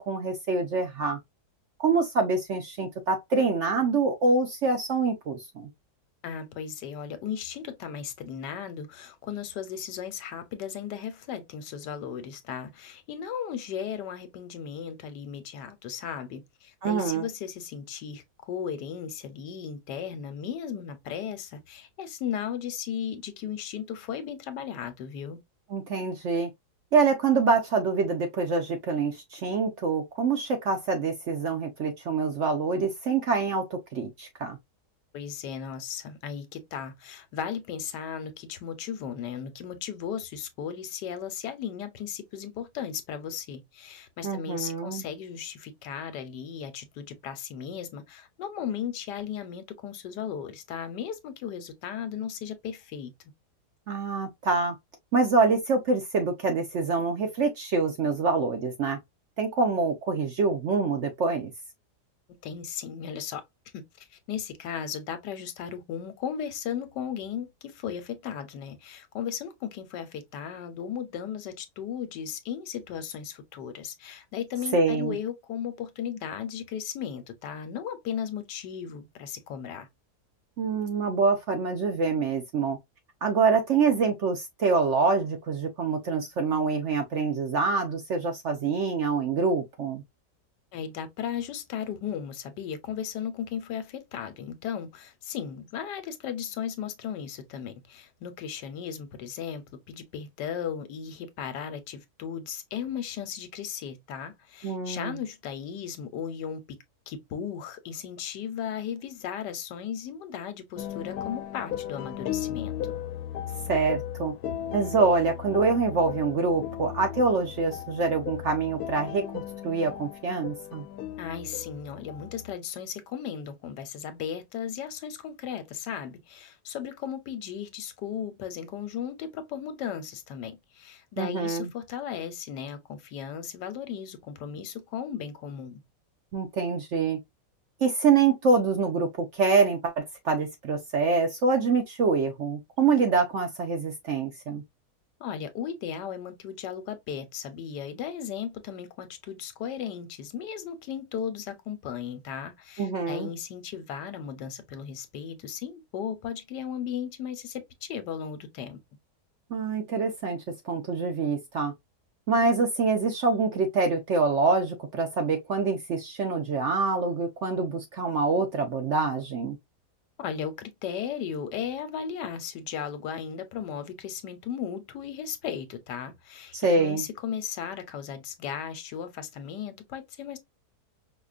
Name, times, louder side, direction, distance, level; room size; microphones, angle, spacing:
voice 1, 0.1-1.2 1.8-5.7 16.8-17.3 25.7-26.5 26.9-34.6 44.2-45.0 53.9-54.8 55.1-59.0 59.4-61.5 74.7-75.2 80.6-82.8 83.2-90.0 104.6-105.2 113.7-114.3 114.7-120.8 131.2-131.7 136.3-137.2 137.8-144.6 152.8-153.3 159.5-161.7 162.3-169.6 176.5-177.0, right 4 dB, 60° right, 0.7 m, -25 dB
voice 2, 6.2-25.4 35.1-53.1 62.3-63.4 63.7-79.9 90.7-106.8 107.1-112.9 121.2-135.8 145.2-158.8 170.2-180.4, left 8 dB, 85° left, 1.3 m, -36 dB
sound 1, 110.8-122.5, left 10 dB, 70° left, 1.0 m, -36 dB
5.0 x 2.2 x 2.4 m
omnidirectional pair, 1.8 m